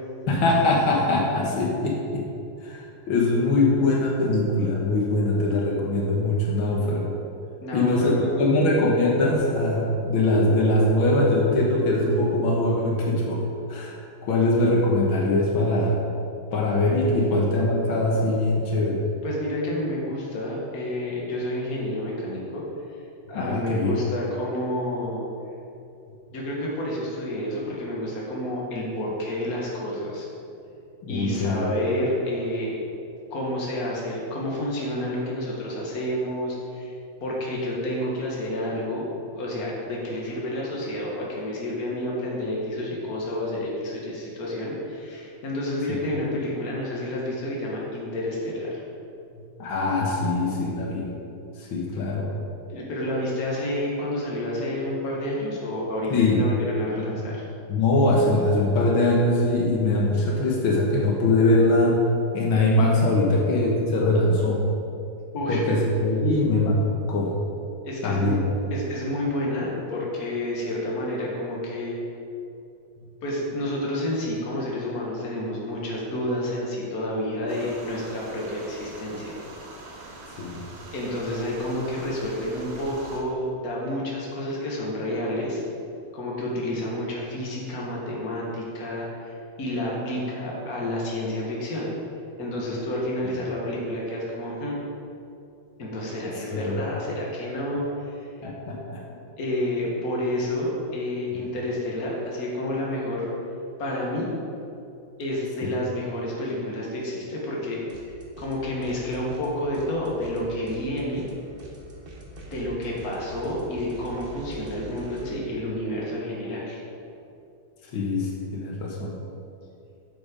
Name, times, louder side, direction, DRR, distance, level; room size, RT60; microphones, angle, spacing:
voice 1, 0.3-2.2 2.6-7.1 7.7-13.4 13.7-16.0 16.5-19.0 23.3-24.0 31.0-31.7 49.6-51.1 51.6-52.3 56.1-56.4 57.7-61.9 62.3-64.6 65.5-66.8 67.1-67.3 68.0-68.4 80.4-80.7 96.6-96.8 98.4-99.0 105.6-105.7 117.9-119.2, left 2 dB, 80° left, -2 dB, 2.0 m, -22 dB
voice 2, 7.6-8.5 19.2-22.6 23.3-25.2 26.3-30.3 31.1-32.8 33.3-36.9 37.2-39.0 39.3-48.8 52.7-57.4 65.3-65.8 67.9-68.3 68.7-71.9 73.2-79.4 80.9-85.6 86.1-91.9 92.4-94.8 95.8-97.8 99.4-103.3 103.8-104.3 105.2-111.3 112.4-116.8, left 1 dB, 50° left, -3 dB, 2.0 m, -29 dB
sound 1, 77.5-83.2, right 2 dB, 70° right, 2.1 m, -43 dB
sound 2, 107.9-108.5 108.8-115.3, right 1 dB, 35° right, 1.1 m, -44 dB
8.5 x 7.5 x 5.1 m, 2.7 s
omnidirectional pair, 2.2 m